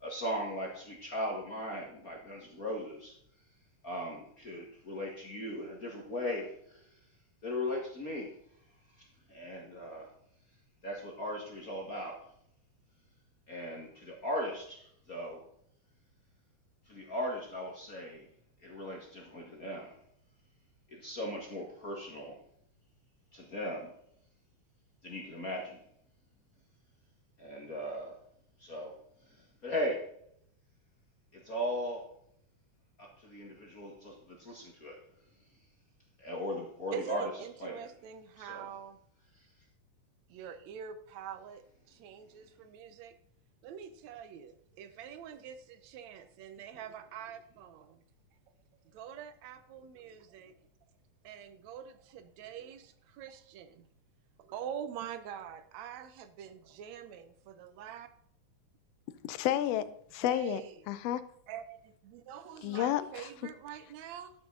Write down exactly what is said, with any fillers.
a song like Sweet Child of Mine by Guns N' Roses um, could relate to you in a different way than it relates to me. And uh, that's what artistry is all about. And to the artist, though, to the artist, I will say it relates differently to them. It's so much more personal to them than you can imagine. And uh, so, but hey, it's all up to the individual that's listening to it, or the or the artist that's playing it. Isn't it interesting how so. your ear palette changes for music? Let me tell you, if anyone gets a chance and they have an iPhone, go to Apple Music and go to Today's Christian. Oh my God, I have been jamming for the last Say it, say days. it. Uh huh. And you know who's Yep. my favorite right now?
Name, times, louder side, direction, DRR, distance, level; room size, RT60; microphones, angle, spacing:
voice 1, 0.0-3.1 3.8-7.0 7.4-8.3 9.0-10.1 10.8-12.2 13.5-15.4 16.9-18.3 18.6-20.0 20.9-22.4 23.3-23.9 25.0-25.8 27.4-28.2 28.6-28.9 29.3-30.0 31.3-32.0 33.0-35.0 36.2-37.3 37.6-37.9 38.4-38.7, equal, 35° left, 0 dB, 1.6 m, -38 dB
voice 2, 36.9-39.0 40.3-41.6 41.9-43.2 43.6-48.0 48.9-50.5 51.2-53.9 54.4-58.1 59.5-59.9 60.2-60.8 61.5-64.3, right 8 dB, 70° right, 11 dB, 2.0 m, -45 dB
voice 3, 59.2-60.6 60.9-61.2 62.6-63.5, left 12 dB, 80° left, 14 dB, 1.4 m, -31 dB
12.0 x 6.8 x 3.9 m, 0.70 s
omnidirectional pair, 3.5 m